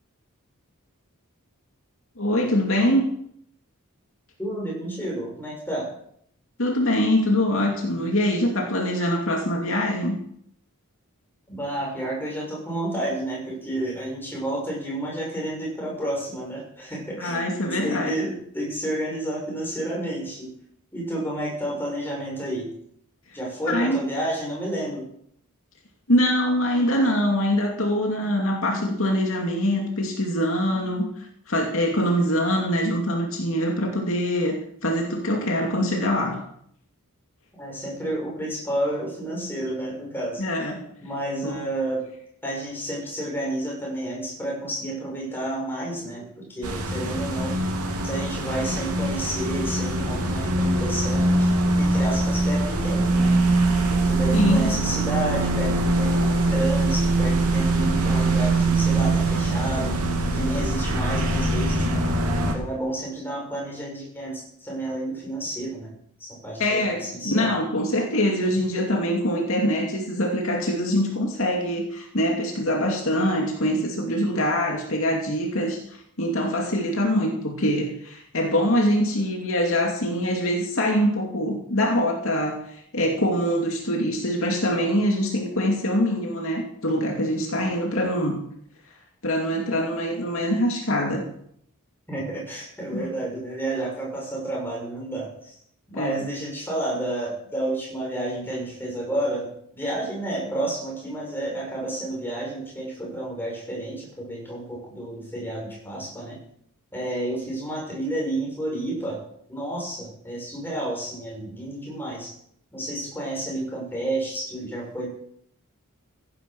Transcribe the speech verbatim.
Oi, tudo bem? Tudo bem contigo? Como é que tá? Tudo bem, tudo ótimo. E aí, já está planejando a próxima viagem? Bah, pior que eu já tô com vontade, né? Porque a gente volta de uma já querendo ir pra próxima, né? Ah, isso é Mas tem verdade. que, tem que se organizar financeiramente. E tu, como é que tá o planejamento aí? Já foi na tua Ai, viagem? Não me lembro. não, ainda não. Ainda estou na, na parte do planejamento, pesquisando, fa- eh, economizando, né, juntando dinheiro para poder fazer tudo que eu quero quando chegar lá. É sempre o principal é o financeiro, né? No caso. É. Mas ah, a gente sempre se organiza também antes para conseguir aproveitar mais, né? Porque, querendo ou não, se a gente vai sem conhecer, sem uma, uma documentação, entre aspas, perde tempo, né? E daí não Sim, conhece a cidade, perde tempo no trânsito, perde tempo indo para um lugar que, sei lá, tá fechado, que nem existe mais às vezes, né? Então é bom sempre dar uma planejadinha antes também além do financeiro, né? Essa parte é é, essencial. não, com certeza. E hoje em dia também com a internet, esses aplicativos a gente consegue, né, pesquisar bastante, conhecer sobre os lugares, pegar dicas, então facilita muito, porque é bom a gente viajar assim, e às vezes sair um pouco da rota é, comum dos turistas, mas também a gente tem que conhecer o mínimo, né, do lugar que a gente está indo para não, para não entrar numa, numa enrascada. É verdade, né? Viajar para passar trabalho não dá. Mas É. deixa eu te falar da, da última viagem que a gente fez agora. Viagem, né? É próximo aqui, mas é, acaba sendo viagem, porque a gente foi para um lugar diferente, aproveitou um pouco do, do feriado de Páscoa, né? É, eu fiz uma trilha ali em Floripa. Nossa, é surreal, assim, é lindo demais. Não sei se você conhece ali o Campeche, se tu já foi.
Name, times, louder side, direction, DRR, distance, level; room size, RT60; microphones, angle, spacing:
voice 1, 2.2-3.1 6.6-10.2 17.2-18.1 23.7-24.0 26.1-36.4 40.4-40.8 41.4-41.5 54.3-54.8 66.6-88.4 89.2-91.3 92.9-93.1 95.9-96.2, equal, 65° left, 1 dB, 2.6 m, -24 dB
voice 2, 4.4-5.9 11.5-20.5 20.9-22.7 23.3-25.1 37.5-40.7 41.0-42.0 42.4-47.6 48.0-53.4 53.9-59.9 60.3-62.0 62.5-65.9 66.2-67.5 92.1-95.5 95.9-106.4 106.9-109.2 109.5-112.3 112.7-115.1, right 1 dB, 10° left, -3 dB, 6.8 m, -30 dB
sound 1, 46.6-62.5, right 2 dB, 80° right, 2.9 m, -23 dB
16.0 x 10.5 x 6.2 m, 0.69 s
head